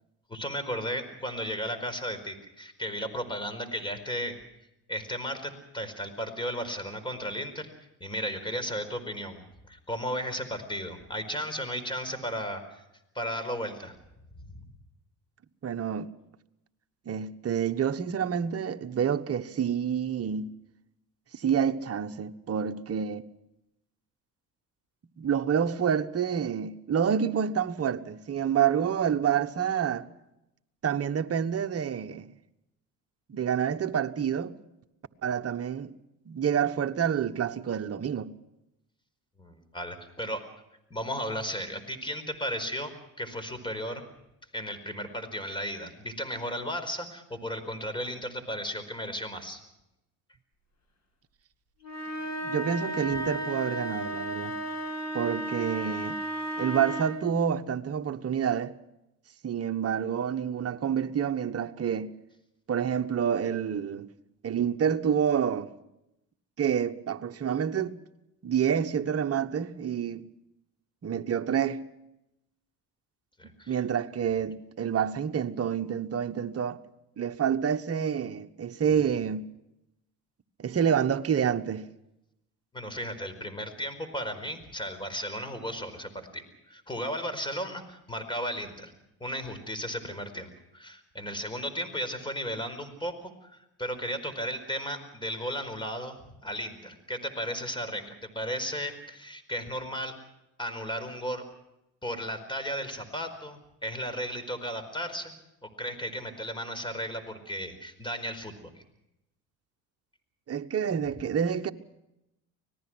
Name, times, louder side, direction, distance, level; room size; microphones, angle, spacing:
voice 1, 0.3-4.4 4.9-7.7 8.0-12.8 13.1-13.9 14.5-14.6 39.4-40.4 40.9-42.9 43.2-44.0 44.5-49.6 73.4-73.7 82.7-88.9 89.2-96.2 96.4-100.1 100.6-101.4 102.0-105.3 105.6-108.8, equal, 10° left, 4.7 m, -35 dB
voice 2, 15.6-16.1 17.1-20.5 21.3-23.2 25.2-30.0 30.8-32.3 33.3-34.6 35.2-35.9 36.3-38.3 52.4-54.6 55.1-56.2 56.6-58.7 59.4-62.1 62.7-64.1 64.4-65.7 66.6-67.9 68.4-70.3 71.0-71.8 73.7-76.8 77.2-79.5 80.6-81.9 110.5-111.7, right 8 dB, 40° right, 1.3 m, -28 dB
sound 1, 51.8-57.3, right 1 dB, 45° left, 7.3 m, -34 dB
25.0 x 19.0 x 6.3 m
supercardioid pair, 80°, 39 cm